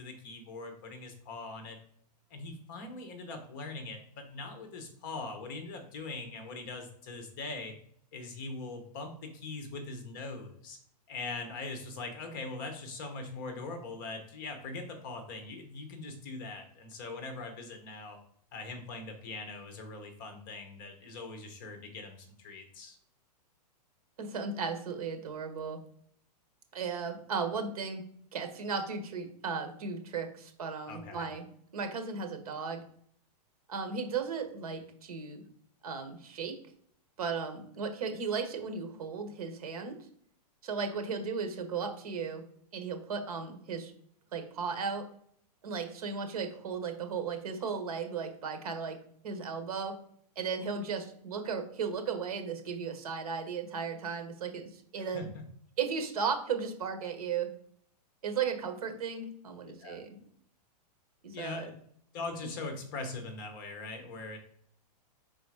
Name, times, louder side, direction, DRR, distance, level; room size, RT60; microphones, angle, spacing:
voice 1, 0.0-1.8 2.3-7.7 8.1-10.8 11.1-18.2 18.5-23.0 30.9-31.3 55.0-55.4 59.6-60.0 61.3-61.8 62.1-64.4, left 3 dB, 30° left, 6 dB, 1.0 m, -41 dB
voice 2, 24.2-25.8 26.7-28.0 28.3-31.5 31.7-32.8 33.7-35.4 35.8-36.6 37.2-40.0 40.6-42.4 42.7-43.9 44.3-45.1 45.6-49.0 49.2-49.9 50.3-55.3 55.8-57.5 58.2-60.2 61.2-61.7, right 5 dB, 60° right, 6 dB, 1.3 m, -35 dB
5.4 x 4.1 x 4.8 m, 0.65 s
supercardioid pair, 175°, 21 cm